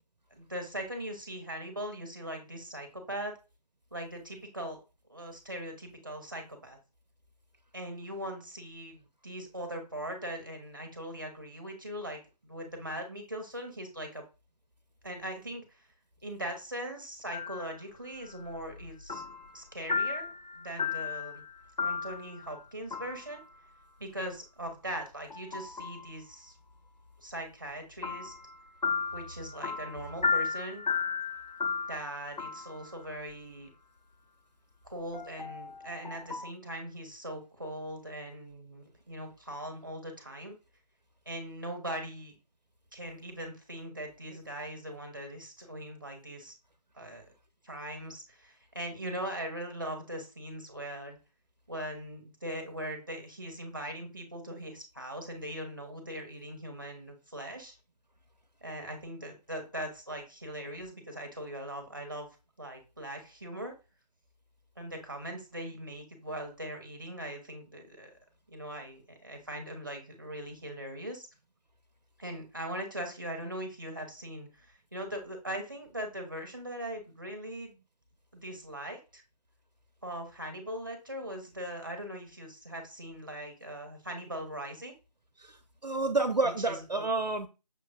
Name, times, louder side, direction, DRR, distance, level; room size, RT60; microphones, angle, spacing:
voice 1, 0.3-3.3 3.9-4.8 5.1-6.8 7.7-14.2 15.0-15.8 16.2-19.2 19.5-21.4 21.8-23.4 24.0-26.5 27.2-28.3 29.1-30.8 31.9-33.7 34.8-40.6 41.3-42.3 42.9-46.6 46.9-47.3 47.6-51.2 51.7-57.8 58.6-62.3 62.6-63.7 64.8-68.2 68.5-71.3 72.2-77.8 78.3-79.2 80.0-84.9 86.4-87.1, right 1 dB, 30° right, 4 dB, 1.1 m, -40 dB
sound 1, 17.3-17.7 18.2-19.6 19.9-22.6 22.9-23.4 25.3-26.1 28.0-33.3 35.1-36.5, left 5 dB, 80° left, 0.5 m, -35 dB
voice 2, 85.8-87.5, right 3 dB, 75° right, 7 dB, 0.7 m, -29 dB
6.1 x 3.2 x 2.4 m, 0.30 s
figure-of-eight pair, 170°, 21 cm